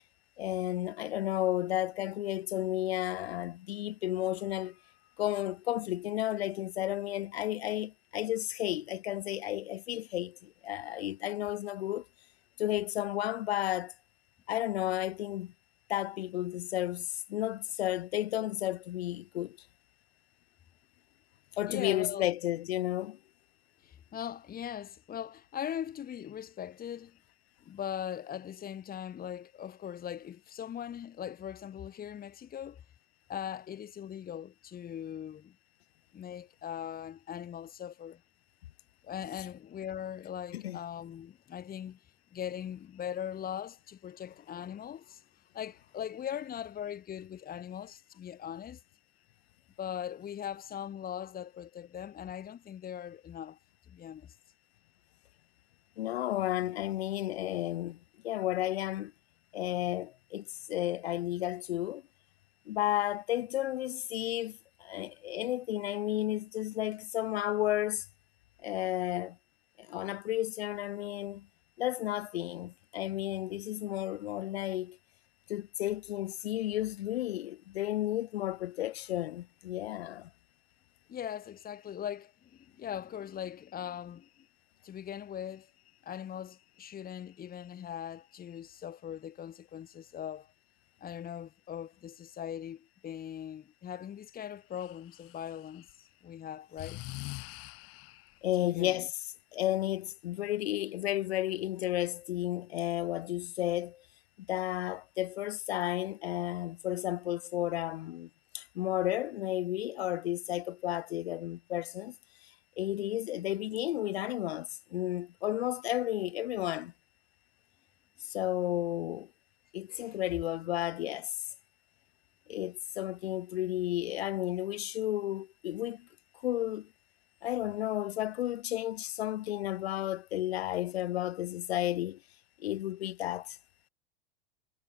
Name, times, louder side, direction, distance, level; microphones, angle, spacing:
voice 1, 0.4-4.8 5.2-12.0 12.6-13.9 14.5-15.5 15.9-19.6 21.6-23.2 40.5-40.8 56.0-58.0 58.2-59.1 59.5-62.0 62.7-68.0 68.6-69.4 69.8-71.5 71.8-75.0 75.5-80.3 98.4-99.1 99.5-104.0 104.4-112.1 112.8-116.9 118.2-119.3 119.7-121.3 122.5-126.1 126.4-126.9 127.4-132.2 132.6-133.6, left 14 dB, 75° left, 4.8 m, -33 dB
voice 2, 21.7-22.3 23.8-27.2 27.6-32.8 33.3-35.5 36.1-38.2 39.0-42.0 42.3-45.2 45.5-48.8 49.8-53.6 53.9-54.3 81.1-82.5 82.8-84.3 84.8-85.7 86.0-90.5 91.0-97.0 98.6-99.0 119.9-120.2, left 9 dB, 25° left, 5.1 m, -40 dB
Breathing, 94.7-95.9 96.8-98.3, left 22 dB, 45° left, 2.4 m, -44 dB
hypercardioid pair, 115°, 32 cm